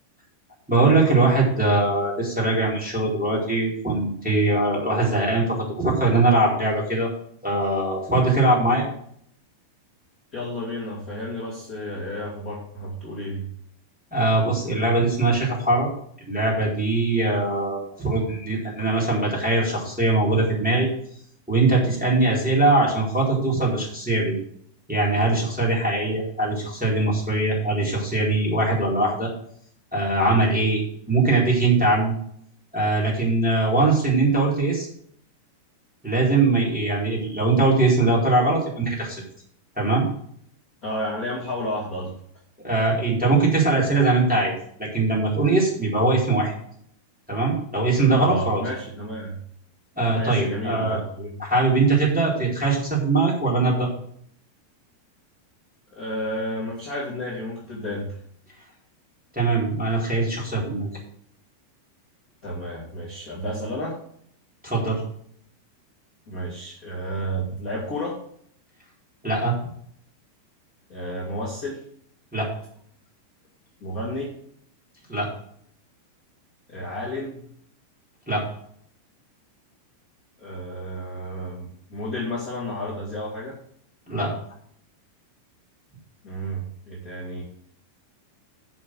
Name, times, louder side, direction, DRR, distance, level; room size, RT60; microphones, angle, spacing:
voice 1, 0.7-7.1 7.4-8.9 14.1-15.9 16.3-20.9 21.5-24.3 24.9-29.3 29.9-30.8 31.1-32.1 32.7-34.9 36.0-39.2 39.8-40.0 42.6-44.5 44.8-46.5 47.3-48.6 50.0-51.0 51.4-53.9 59.3-60.9 64.6-65.0 69.2-69.5 72.3-72.5 75.1-75.3 78.3-78.4 84.1-84.3, right 2 dB, ahead, -5 dB, 3.7 m, -21 dB
voice 2, 10.3-13.4 40.8-42.1 48.1-49.3 50.1-51.4 55.9-58.1 62.4-64.0 66.3-68.2 70.9-71.8 73.8-74.3 76.7-77.4 80.4-83.6 86.2-87.4, equal, 25° left, -5 dB, 1.9 m, -31 dB
9.0 x 7.5 x 6.4 m, 0.63 s
omnidirectional pair, 5.9 m